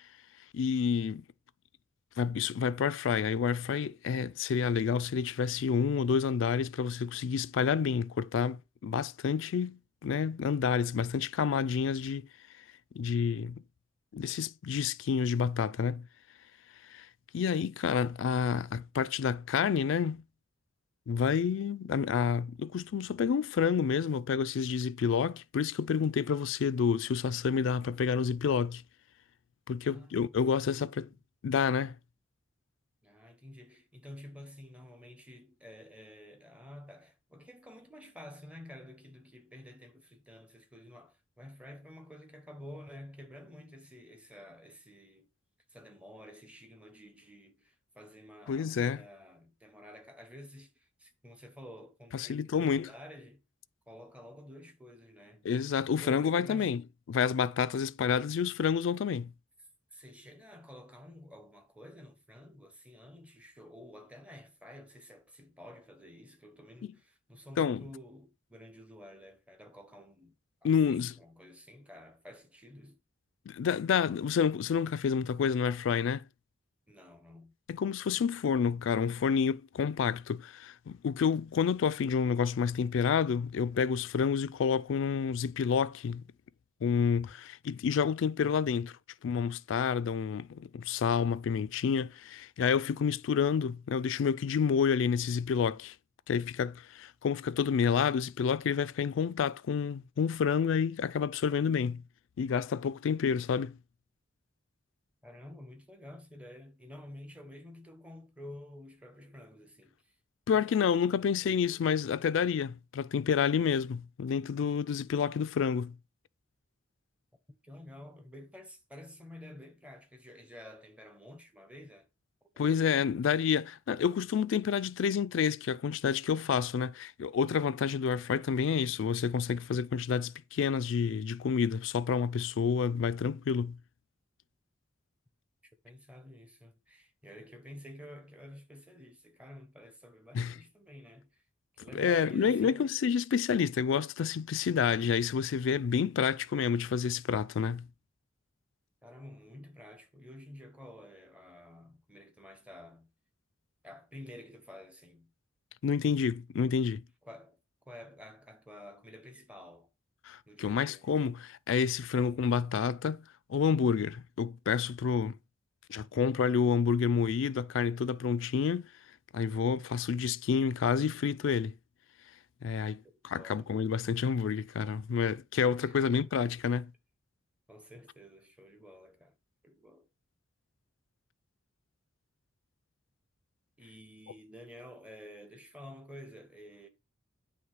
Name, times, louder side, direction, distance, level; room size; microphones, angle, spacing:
voice 1, 0.5-1.2 2.2-12.3 12.9-13.6 14.1-16.0 16.9-17.1 17.3-20.2 21.1-28.8 29.7-31.1 31.4-31.9 48.5-49.0 52.1-52.9 55.4-56.8 57.1-59.3 67.6-67.8 70.6-71.1 73.5-76.2 77.7-86.2 86.8-89.0 89.2-95.9 96.3-102.0 102.4-103.8 110.5-115.9 122.6-133.8 140.3-140.5 141.9-147.9 155.8-157.0 160.3-163.2 163.5-165.3 165.9-168.9 169.3-171.7 172.6-176.9, left 6 dB, 70° left, 0.3 m, -29 dB
voice 2, 29.8-30.7 31.0-31.2 33.0-45.3 45.7-53.4 53.9-55.5 56.0-56.8 59.9-70.3 70.6-73.0 76.9-77.5 105.2-110.1 110.5-110.8 117.6-122.1 122.4-122.7 135.8-141.4 141.8-142.9 149.0-153.1 153.8-155.3 157.2-157.6 157.9-159.9 160.5-161.1 162.1-162.4 173.3-173.7 175.8-176.4 177.7-179.4 179.6-180.1 183.8-186.9, left 1 dB, 5° right, 0.9 m, -51 dB
9.4 x 3.2 x 4.7 m
head